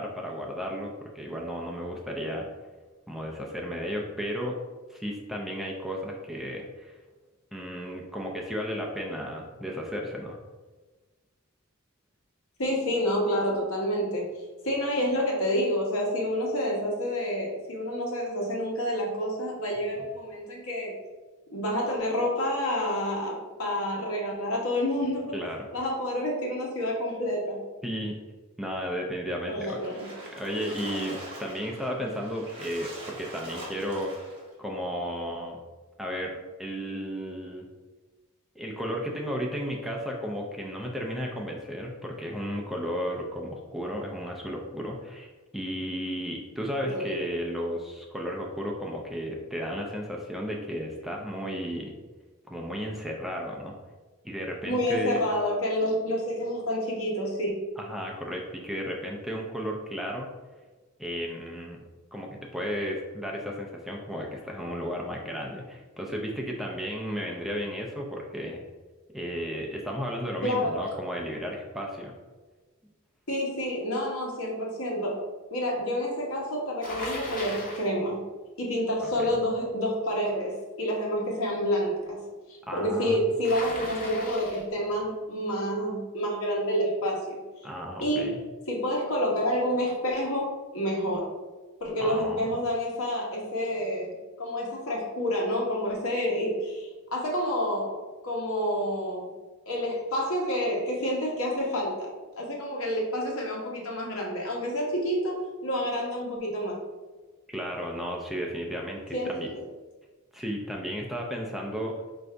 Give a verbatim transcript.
para guardarlo, porque igual no, no me gustaría como deshacerme de ellos, pero sí también hay cosas que mmm, como que sí vale la pena deshacerse, ¿no? Sí, sí, no, claro, totalmente. Sí, no, y es lo que te digo, o sea, si uno se deshace de, si uno no se deshace nunca de las cosas, va a llegar un momento en que vas a tener ropa para regalar a todo el mundo, Claro. vas a poder vestir una ciudad completa. Sí, nada, definitivamente. O- Oye, y también estaba pensando, eh, porque también quiero como, a ver, el, el color que tengo ahorita en mi casa como que no me termina de convencer, porque es un color como oscuro, es un azul oscuro. Y tú sabes Ok. que los colores oscuros como que te dan la sensación de que estás muy, como muy encerrado, ¿no? Y de Muy repente encerrado, que los, los sitios están chiquitos, sí. ajá, correcto. Y que de repente un color claro, em, como que te puede dar esa sensación como de que estás en un lugar más grande. Entonces, viste que también me vendría bien eso porque eh, estamos hablando de lo mismo, Claro, ¿no? Como de liberar espacio. sí, sí, no, no, cien por ciento. Mira, yo en ese caso te recomiendo colores crema y pintar Ok. solo dos, dos paredes y las demás que sean blancas. Porque sí, Ah, sí da la sensación como de que esté más, más, más grande el espacio. ah, ok. Y si puedes colocar algún espejo, mejor. Porque los espejos Ah, dan esa, ese, como esa frescura, ¿no? Como ese, hace como, como el espacio que, que sientes que hace falta. Hace como que el espacio se vea un poquito más grande. Aunque sea chiquito, lo agranda un poquito más. claro, no, sí, definitivamente. Sí, También, sí, también estaba pensando.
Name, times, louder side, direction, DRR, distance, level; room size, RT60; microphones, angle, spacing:
voice 1, 0.0-2.5 3.1-4.5 4.9-7.0 7.5-10.4 25.3-25.7 27.8-28.2 28.6-29.8 30.3-35.6 36.0-36.3 36.6-37.7 38.6-51.9 52.5-53.7 54.2-55.2 57.8-60.3 61.0-61.8 62.1-68.6 69.1-72.1 79.0-79.4 82.7-83.2 87.6-88.4 92.0-92.5 107.5-109.5 110.3-112.0, equal, ahead, -1 dB, 0.4 m, -34 dB
voice 2, 12.6-14.3 14.6-20.9 21.5-25.3 25.7-27.6 29.5-30.1 46.8-47.2 54.7-57.6 70.4-70.8 73.3-75.2 75.5-78.2 78.6-82.2 82.5-87.4 88.0-88.3 88.7-91.3 91.8-94.1 94.4-99.3 99.7-106.8 109.1-109.6, equal, 75° left, -2 dB, 1.1 m, -28 dB
Splash splatter, 29.6-34.5, right 1 dB, 25° right, 1.2 m, -42 dB
Bicycle, 76.8-77.9 83.4-84.7, left 1 dB, 40° left, 1.1 m, -37 dB
4.7 x 2.6 x 3.3 m, 1.3 s
head